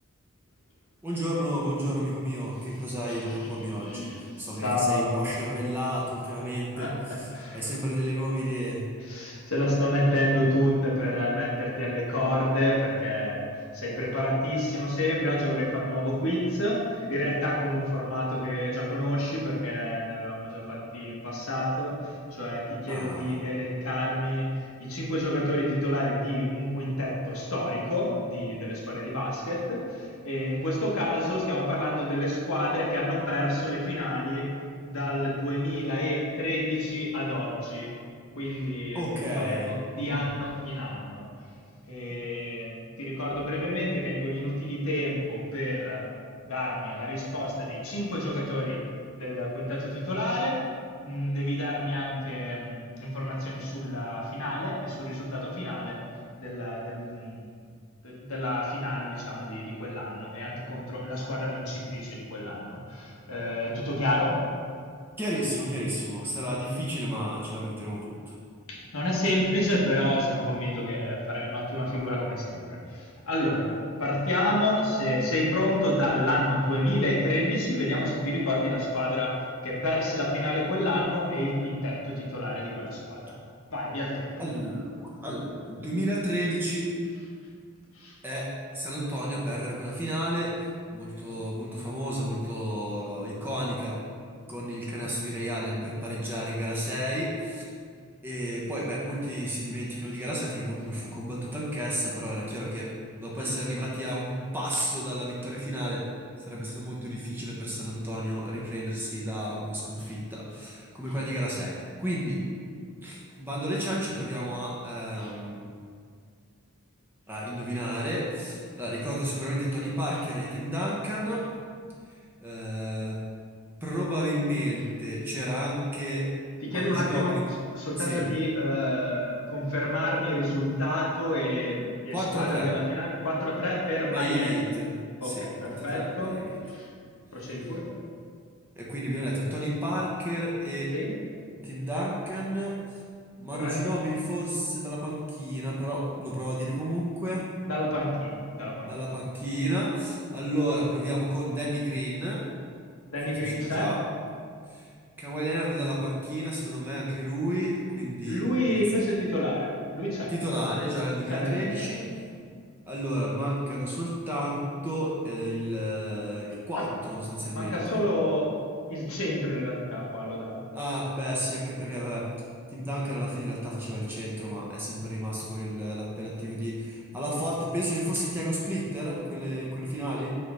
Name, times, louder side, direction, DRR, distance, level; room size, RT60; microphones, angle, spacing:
voice 1, 1.0-4.1 4.4-7.3 7.5-8.8 22.9-23.4 38.9-40.2 65.2-68.3 84.4-86.9 88.2-94.0 94.5-97.7 98.2-102.9 103.2-106.0 106.4-112.4 113.0-115.6 117.3-121.5 122.4-123.2 123.8-126.3 126.7-127.4 128.0-128.2 132.1-132.7 134.1-136.5 137.6-137.7 138.8-140.9 141.6-142.8 143.4-147.5 148.8-152.4 153.3-154.0 154.7-154.9 155.2-158.9 160.3-162.1 162.9-168.0 170.7-172.3 172.7-180.4, equal, 10° right, -6 dB, 1.0 m, -31 dB
voice 2, 3.1-3.5 3.8-5.2 6.7-7.7 9.0-13.4 13.7-34.5 34.8-37.9 38.3-41.3 41.9-46.0 46.4-48.8 49.2-50.6 51.0-56.0 56.4-57.4 58.0-64.4 68.7-73.7 74.0-79.3 79.6-83.3 83.7-84.3 87.9-88.2 103.4-103.6 110.0-110.1 115.2-115.3 126.6-127.3 127.7-134.6 135.2-136.4 136.7-136.9 137.3-137.9 140.9-141.1 143.5-143.9 147.7-148.9 153.1-153.9 158.3-160.3 161.3-161.9 166.7-166.9 167.5-168.5 168.9-170.6, left 1 dB, 75° left, -5 dB, 1.5 m, -29 dB
6.7 x 3.7 x 5.6 m, 2.1 s
head